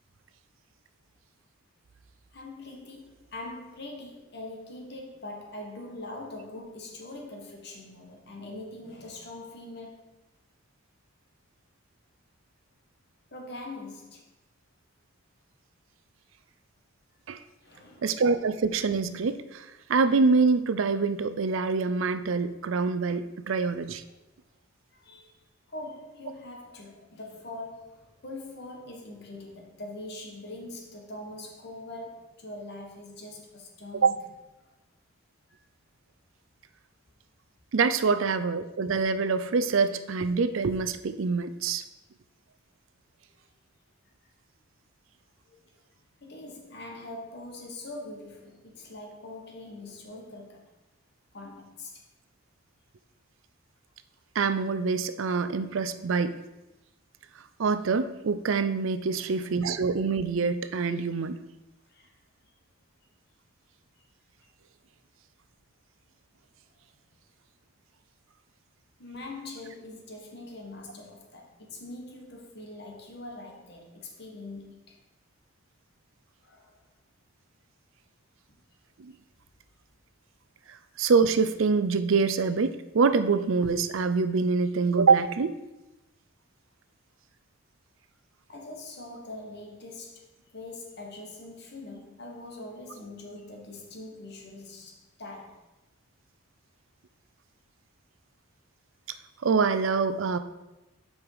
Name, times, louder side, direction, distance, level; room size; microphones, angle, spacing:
voice 1, 2.3-10.1 13.3-14.2 17.3-18.1 24.9-25.3 25.7-34.1 34.6-34.7 35.5-35.6 43.2-43.3 45.5-45.6 46.2-50.7 51.3-52.0 59.1-59.5 61.9-62.1 64.4-64.5 69.0-75.0 76.4-76.8 78.5-78.6 88.5-95.6, left 2 dB, 55° left, 1.5 m, -43 dB
voice 2, 18.0-24.0 34.0-34.2 37.7-41.8 54.4-56.4 57.6-61.4 79.0-79.1 80.7-85.6 99.4-100.4, right 4 dB, 70° right, 0.5 m, -25 dB
8.0 x 5.5 x 4.8 m
head